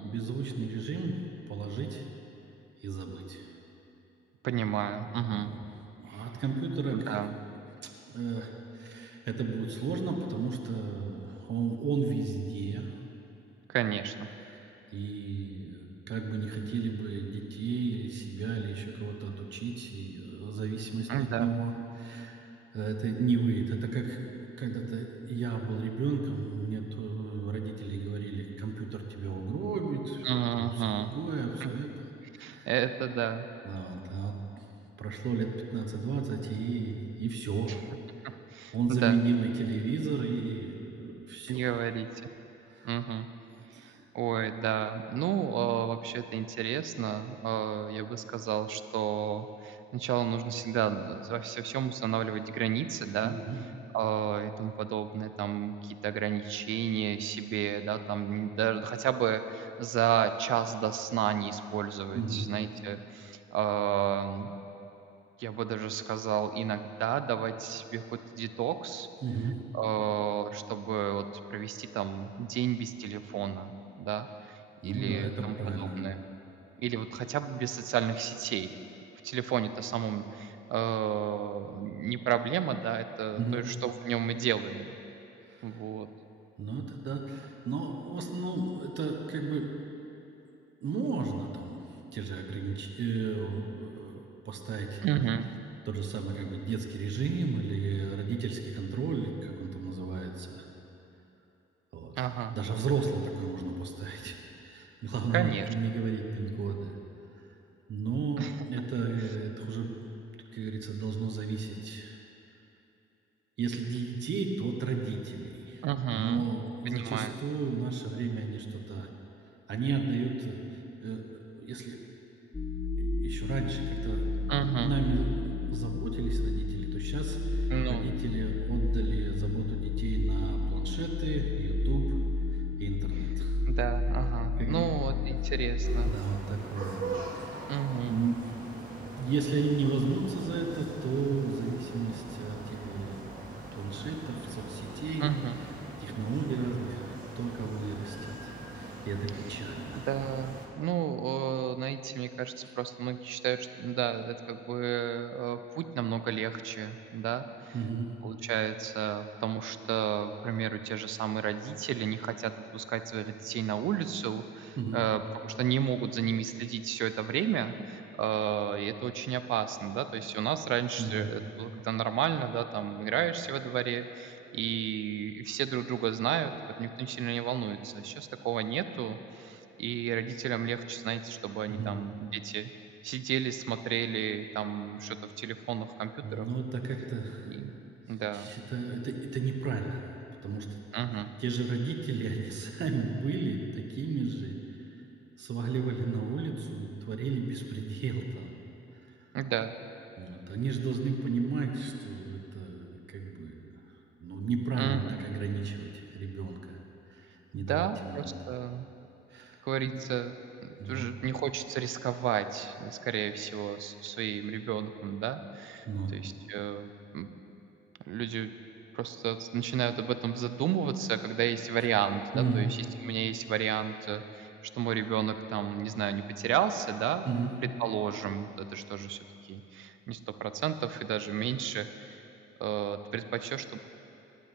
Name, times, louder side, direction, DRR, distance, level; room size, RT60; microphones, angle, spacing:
voice 1, 0.0-1.2 1.5-2.1 2.8-3.5 5.3-5.6 6.0-7.2 7.8-12.9 14.4-22.5 22.7-30.3 30.6-30.9 31.1-31.9 32.3-32.7 33.6-34.7 35.0-37.7 38.1-38.3 38.7-41.8 42.7-42.9 43.6-44.1 53.2-53.6 62.1-62.5 69.2-69.6 74.8-76.0 83.4-83.6 85.5-85.8 86.6-89.7 90.8-95.1 95.8-100.7 101.9-102.3 102.5-107.0 107.9-110.0 110.5-112.2 113.6-115.9 116.1-119.1 119.7-122.0 123.0-124.2 124.8-132.2 132.5-133.6 134.6-134.9 136.0-137.7 138.1-138.4 139.2-143.2 143.7-145.3 145.6-145.7 146.0-150.1 152.6-152.7 157.7-158.1 164.8-165.0 171.0-171.3 181.7-181.9 186.2-190.1 190.4-190.8 191.4-195.1 195.4-198.6 199.0-199.1 200.2-203.8 204.2-206.8 207.1-208.3 209.3-210.0 210.8-211.1 215.8-216.1 222.3-222.7 227.2-227.5, right 5 dB, 65° right, 3 dB, 1.2 m, -34 dB
voice 2, 4.4-5.5 6.1-6.2 6.9-7.3 13.7-14.3 21.1-21.5 30.2-31.2 31.6-31.7 32.4-33.5 37.7-37.8 38.5-39.2 41.5-42.1 42.8-43.3 43.7-53.4 53.9-64.6 65.4-69.1 69.7-73.7 74.0-76.2 76.8-78.7 79.2-84.9 85.6-86.1 95.0-95.5 102.2-102.6 105.3-105.7 108.4-108.7 115.8-116.4 116.9-117.3 124.5-124.9 127.7-128.1 133.7-136.1 137.7-138.2 145.2-145.6 150.0-157.8 158.2-176.5 176.8-182.7 183.0-186.5 187.4-187.7 188.1-188.5 190.9-191.3 199.3-199.7 204.8-205.2 207.5-208.9 209.6-210.3 210.6-217.3 218.1-218.5 218.9-224.5 224.7-227.2 227.8-229.2 229.5-232.2 232.6-233.8, right 10 dB, 80° right, 11 dB, 0.6 m, -32 dB
sound 1, 122.5-136.1, left 3 dB, 15° left, 0.8 m, -31 dB
sound 2, 135.8-150.7, right 2 dB, 45° right, 2.2 m, -42 dB
18.0 x 10.5 x 3.5 m, 2.9 s
cardioid pair, 90°, 20 cm